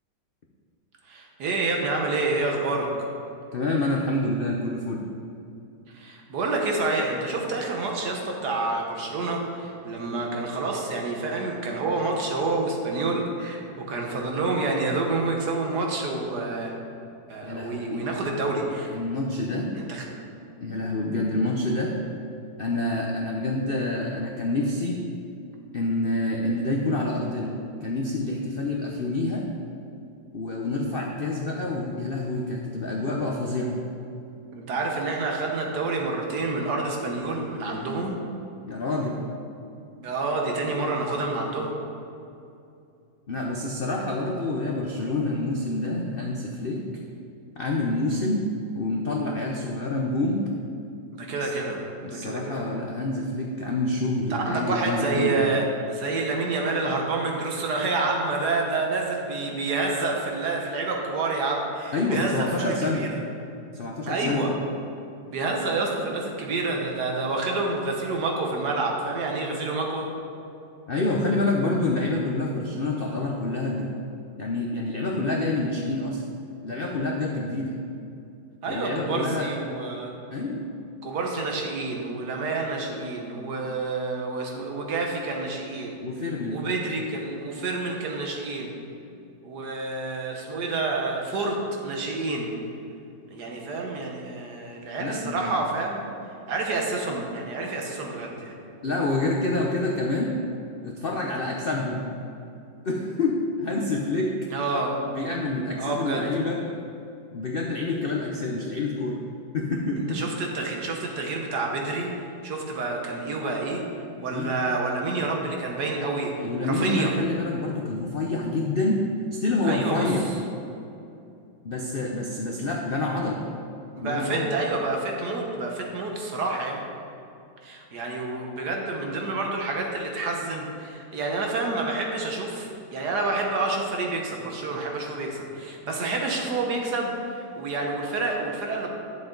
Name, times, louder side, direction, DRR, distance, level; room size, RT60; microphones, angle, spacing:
voice 1, 1.1-2.9 5.9-16.7 17.3-18.9 19.8-20.1 34.5-38.2 40.0-41.7 51.1-52.7 54.3-63.1 64.0-64.5 65.3-70.1 78.6-80.1 81.0-86.0 86.5-88.7 89.4-91.6 91.8-92.5 93.3-96.0 96.5-98.6 104.5-105.1 105.8-106.2 110.1-112.1 112.4-113.8 114.2-116.3 116.6-117.1 119.6-120.1 124.0-126.8 127.6-138.9, right 3 dB, 60° right, 0 dB, 1.6 m, -28 dB
voice 2, 3.5-5.0 17.4-18.0 18.9-19.7 20.6-21.9 22.6-25.0 25.7-27.5 27.8-29.5 30.3-33.8 38.7-39.2 43.3-46.8 47.6-48.4 48.7-50.5 51.4-51.5 52.0-55.5 61.9-63.0 63.7-64.4 70.9-73.9 74.4-76.2 76.6-77.7 78.7-79.5 80.3-80.7 86.0-86.6 95.0-95.7 98.8-100.3 100.8-102.0 102.8-104.3 105.0-106.6 107.3-109.2 109.5-110.2 114.3-114.5 116.4-119.0 119.3-120.2 121.6-123.4 124.0-124.5, left 2 dB, 60° left, -1 dB, 0.6 m, -27 dB
10.5 x 7.4 x 3.9 m, 2.6 s
omnidirectional pair, 2.0 m